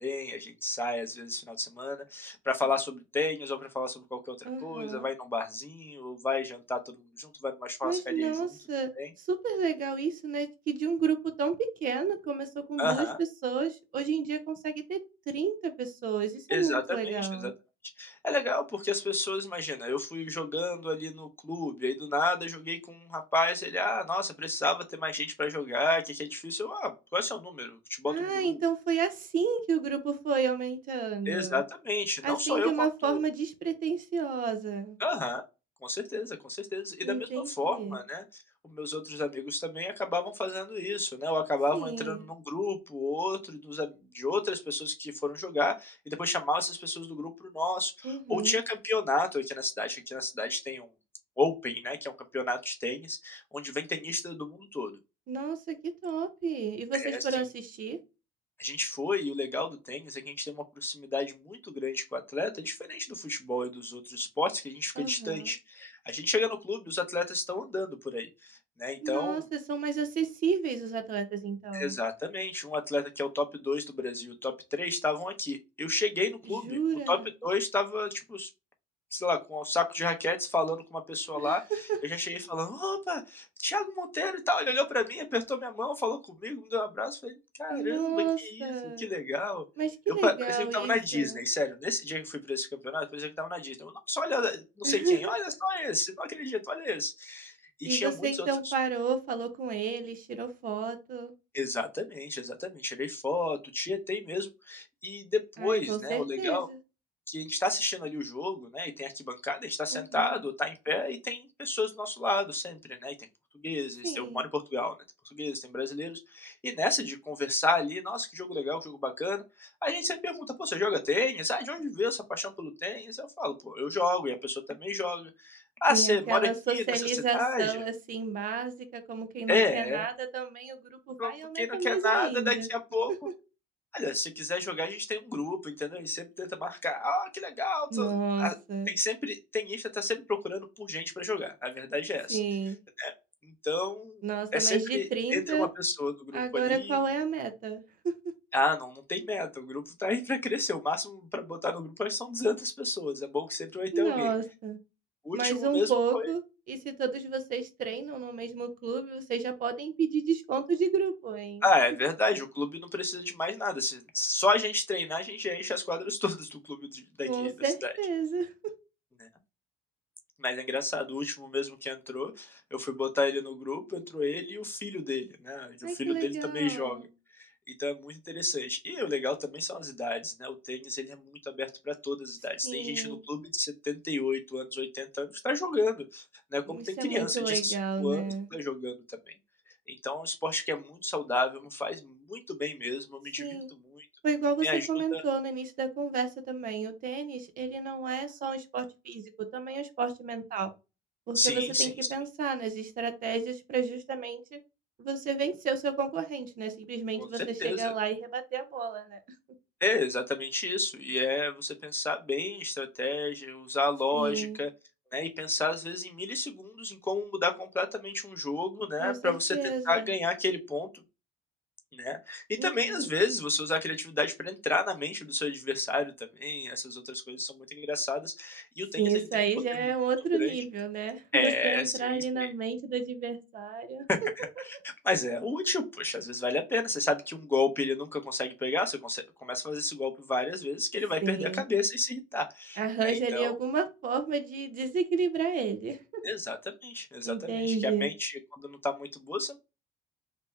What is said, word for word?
bem, a gente sai às vezes final de semana, pra falar sobre tênis ou pra falar sobre qualquer outra coisa, Aham. vai num barzinho, vai jantar todo mundo junto, vai numa Mas churrascaria junto nossa, também. super legal isso, né, que de um grupo tão pequeno, começou com duas Aham. pessoas, hoje em dia consegue ter trinta pessoas, isso é muito Exatamente, legal. exatamente. É legal porque as pessoas imagina, eu fui jogando ali no clube, aí do nada joguei com um rapaz, ele: "Ah, nossa, precisava ter mais gente pra jogar, que aqui é difícil", eu: "Ah, qual é seu número? Te boto no Ah, grupo". então foi assim que o grupo foi aumentando. Exatamente, não só Assim, de eu uma quanto forma despretensiosa. Aham, com certeza, com certeza. E da mesma forma, Entendi. né, os meus outros amigos também acabavam fazendo isso, né, ou acabavam entrando Sim. num grupo ou outro dos a de outras pessoas que foram jogar, e depois chamavam essas pessoas do grupo para o nosso. Ou Uhum. tinha campeonato aqui na cidade, que aqui na cidade tem um Open, né, que é um campeonato de tênis, onde vem tenista do mundo todo. Nossa, que top. E vocês É, foram sim. assistir? A gente foi e o legal do tênis é que a gente tem uma proximidade muito grande com o atleta, diferente do futebol e dos outros esportes que a gente fica Aham. distante. A gente chega no clube, os atletas estão andando por aí, né, então Nossa, são mais acessíveis os atletas então. Exatamente, um atleta que é o top dois do Brasil, o top três estavam aqui. Eu cheguei no clube, o top Jura? dois estava tipo, s sei lá, com o saco de raquetes falando com uma pessoa lá, eu já cheguei falando: "Opa, Thiago Monteiro e tal", ele olhou pra mim, apertou minha mão, falou comigo, me deu um abraço, falei: "Caramba, que isso, que Nossa, legal". mas que Eu pa parecia que legal estava na isso. Disney, sério, nesse dia que eu fui pra esse campeonato, parecia que estava na Disney, eu: "Nossa, olha não sei quem, olha só esse, não acredito, olha esse". E E tinha você muitos então outros parou, falou com eles, tirou foto? Exatamente, exatamente, tirei foto, tietei mesmo. E Ai, depois, com né, o legal, certeza. que a gente tá assistindo ali o jogo, né, e tem arquibancada, a gente tá Uhum. sentado, tá em pé e tem pessoas do nosso lado sempre, né, e tem portugueses, eu moro Sim. em Portugal, né, tem portugueses, tem brasileiros, e nessa de conversar ali, nossa, que jogo legal, que jogo bacana, a gente sempre pergunta: "Pô, você joga tênis? Ah, de onde veio essa paixão pelo tênis?" Eu falo: "Pô, eu jogo", e a pessoa também joga. "Ah, E você mora aquela aqui nessa socialização, cidade?" assim, básica, como quem não quer É, é. nada, também o grupo vai e Pronto, quem não aumenta quer mais nada, ainda. daqui a pouco olha, se quiser jogar a gente tem um grupo, entendeu, e sempre tenta marcar: "Ah, que legal, tô" ah, Nossa. tem sempre tenista tá sempre procurando por gente pra jogar, a verdade é essa, Sim. né. Então, é Nossa, mas de sempre entra uma trinta, pessoa do grupo agora ali qual é a meta? Ah, não, não tem meta, o grupo tá aí pra crescer, o máximo pra botar no grupo acho que são duzentas pessoas, é bom que sempre vai ter alguém. Nossa, O mais último um mesmo foi pouco, e se todos vocês treinam no mesmo clube, vocês já podem pedir desconto de grupo, hein. Ah, é verdade, o clube não precisa de mais nada, se só a gente treinar, a gente já enche as quadras todas do clube de Com daqui da cidade. certeza. Né. Mas é engraçado, o último mesmo que entrou, eu fui botar ele no grupo, entrou ele e o filho dele, né, e o Ai, que filho dele também legal. joga. Então é muito interessante. E o legal também são as idades, né, o tênis ele é muito aberto pra todas as idades, tem gente no Sim. clube de setenta e oito anos, oitenta anos que tá jogando, né, como tem Isso é muito criança de legal, cinco anos que né. tá jogando também. Então é um esporte que é muito saudável, me faz muito bem mesmo, eu me Sim, divirto muito, foi igual me você ajuda comentou no início da conversa também, o tênis, ele não é só um esporte físico, também é um esporte mental, porque Sim, você tem sim, que sim. pensar nas estratégias pra justamente você vencer o seu concorrente, não é simplesmente Com você chegar certeza. lá e rebater a bola, né. É, exatamente isso, e é você pensar bem em estratégia, usar a Sim. lógica, né, e pensar às vezes em milissegundos em como mudar completamente um jogo, Com né, pra você tentar certeza. ganhar aquele ponto, né. E também às Uhum. vezes você usar a criatividade pra entrar na mente do seu adversário também, essas outras coisas são muito engraçadas, e o tênis Sim, ele isso tem um aí já poder é um muito outro grande nível, né, você é, entrar sim, ali na sim. mente do adversário. Mas é útil, poxa, às vezes vale a pena, você sabe que um golpe ele nunca consegue pegar, você conse começa a fazer esse golpe várias vezes que ele vai perder a Sim. cabeça e se irritar, né, Arranja ali então alguma forma de desequilibrar ele. Exatamente, exatamente, que a Entendi. mente quando não tá muito boa você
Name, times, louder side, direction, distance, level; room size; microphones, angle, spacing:
voice 1, 0.0-8.5 9.0-9.1 12.8-13.2 16.5-17.5 18.0-28.1 28.4-28.6 31.3-33.2 35.0-35.4 35.8-38.2 38.6-50.9 51.4-54.9 56.9-57.4 58.6-69.4 71.7-76.8 77.1-78.5 79.1-87.3 87.6-89.6 90.2-97.5 97.8-98.7 101.5-106.7 107.3-113.1 113.6-115.0 115.3-127.8 129.5-130.1 131.2-133.1 133.9-138.1 138.4-138.5 138.9-142.4 143.0-143.1 143.4-144.2 144.5-147.0 148.5-154.3 155.2-156.3 161.6-167.9 169.2-169.3 170.4-177.1 177.8-186.2 186.5-189.0 189.9-194.1 194.6-195.2 201.3-201.9 207.2-207.9 209.8-214.7 215.1-219.6 219.8-220.9 221.9-229.4 230.4-230.5 231.3-232.5 234.1-243.5 246.2-249.6, left 2 dB, 15° left, 0.6 m, -32 dB
voice 2, 4.4-5.1 7.8-8.9 9.3-13.1 13.4-15.0 15.3-17.5 28.1-31.6 32.2-35.0 37.0-38.0 41.7-42.2 48.0-48.6 55.3-55.8 56.0-58.0 65.0-65.5 69.0-71.9 76.4-77.3 81.3-82.0 87.7-89.1 89.8-91.4 94.8-95.3 97.8-101.3 105.6-106.8 109.9-110.3 114.0-114.5 125.9-132.7 137.9-138.9 142.3-142.8 144.2-145.7 146.3-147.8 153.9-154.8 155.3-156.4 156.7-161.6 167.2-168.7 175.8-177.1 182.6-183.2 186.7-188.5 193.4-193.7 194.2-200.7 201.3-204.6 205.0-209.2 214.1-214.6 219.0-220.1 222.6-223.1 229.0-234.0 241.2-241.6 242.8-246.0 247.2-248.1, right 6 dB, 55° right, 0.7 m, -31 dB
3.4 x 2.1 x 4.2 m
cardioid pair, 110°, 17 cm